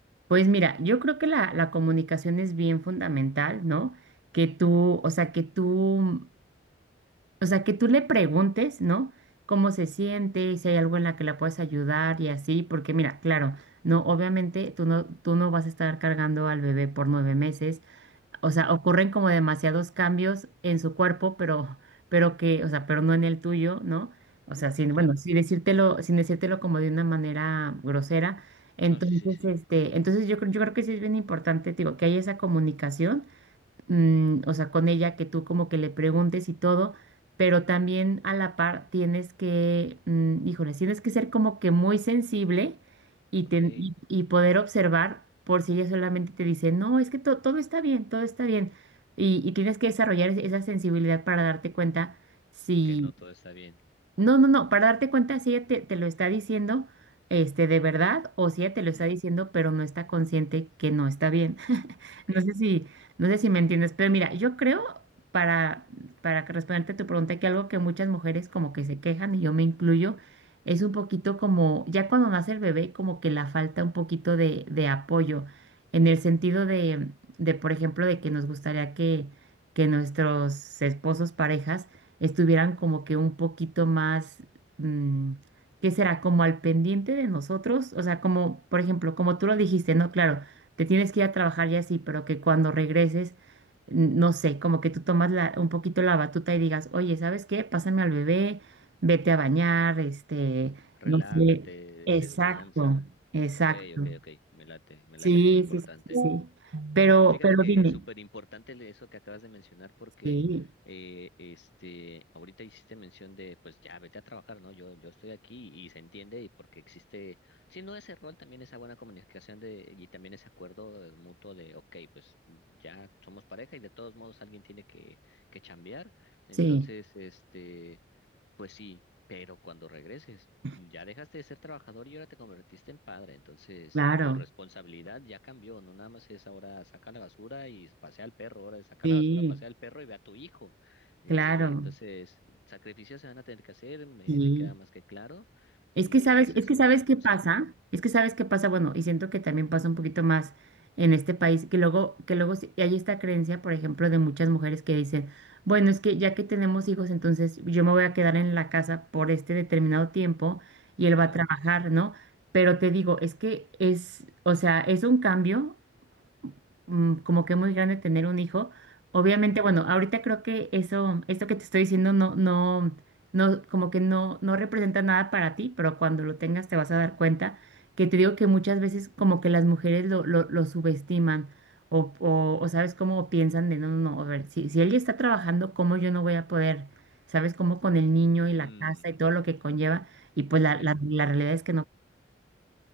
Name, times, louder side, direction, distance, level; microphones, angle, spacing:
voice 1, 0.3-4.0 4.3-6.3 7.4-9.1 9.5-18.1 18.4-21.8 22.1-24.1 24.5-33.3 33.9-37.0 37.4-42.8 43.3-45.2 45.5-48.8 49.2-52.1 52.6-53.1 54.2-56.9 57.3-65.0 65.3-79.3 79.8-81.9 82.2-84.3 84.8-85.4 85.8-93.3 93.9-98.8 99.0-101.6 102.1-103.0 103.3-104.1 105.2-105.8 106.1-108.0 110.2-110.6 126.5-126.9 130.6-130.8 133.9-134.4 139.0-139.5 141.3-141.9 144.3-144.7 146.0-150.5 151.0-162.3 162.5-165.7 166.4-166.5 166.9-173.0 173.3-181.5 181.9-186.9 187.3-191.8, right 3 dB, 80° right, 0.7 m, -25 dB
voice 2, 24.8-25.2 28.9-29.5 43.5-43.9 52.8-53.8 58.9-59.1 62.3-62.4 101.0-103.0 103.7-106.2 107.3-128.3 128.6-129.0 129.3-130.5 130.7-147.6 161.2-161.4 169.4-169.6 188.5-189.1 190.8-190.9, left 2 dB, 85° left, 3.8 m, -46 dB
head